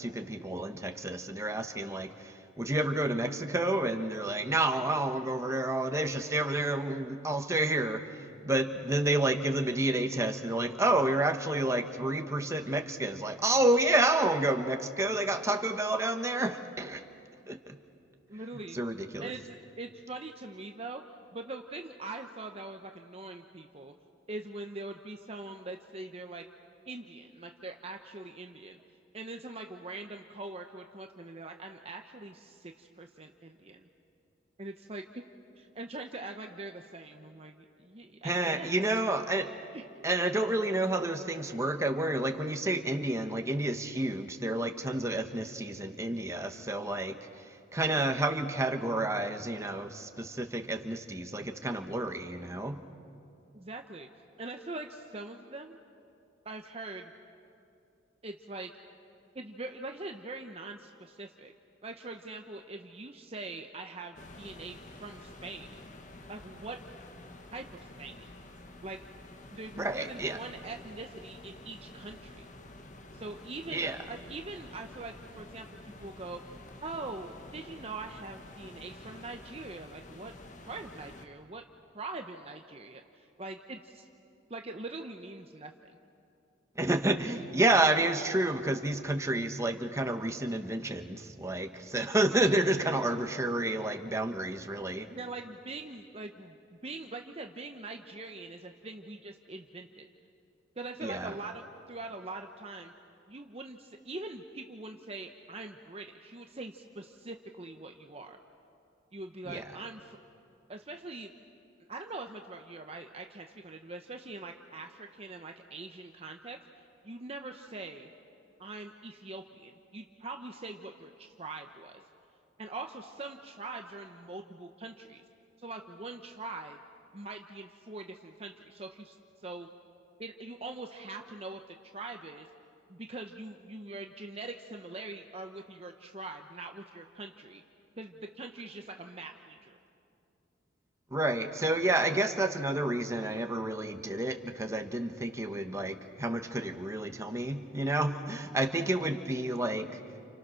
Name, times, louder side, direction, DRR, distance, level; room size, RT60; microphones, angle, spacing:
voice 1, 0.0-17.0 17.5-17.8 18.7-19.3 38.2-39.5 40.0-47.2 47.4-52.8 69.8-70.4 73.7-74.0 86.8-95.0 101.0-101.3 109.5-109.6 141.1-149.9, right 1 dB, 15° right, 6 dB, 1.2 m, -30 dB
voice 2, 18.3-18.8 19.2-23.9 24.3-26.4 26.9-28.8 29.1-33.9 34.6-35.2 35.6-38.7 39.7-39.8 53.5-54.1 54.4-55.8 56.4-57.1 58.2-58.7 59.3-61.5 61.8-65.8 66.3-66.8 67.5-68.2 68.8-69.1 69.5-72.5 73.1-76.4 76.8-80.3 80.7-81.6 81.9-84.1 84.5-85.9 95.1-100.1 100.8-102.9 103.3-108.4 109.1-110.2 110.7-111.3 111.9-116.6 117.0-118.1 118.6-122.0 122.6-125.2 125.6-126.8 127.1-129.2 129.4-129.7 130.2-131.6 131.9-132.5 132.9-137.6 138.0-139.8 148.8-149.0, right 2 dB, 35° right, 4 dB, 0.9 m, -43 dB
Stormy Night, 64.1-81.2, left 1 dB, 40° left, 1.6 m, -50 dB
30.0 x 29.5 x 6.4 m, 2.6 s
head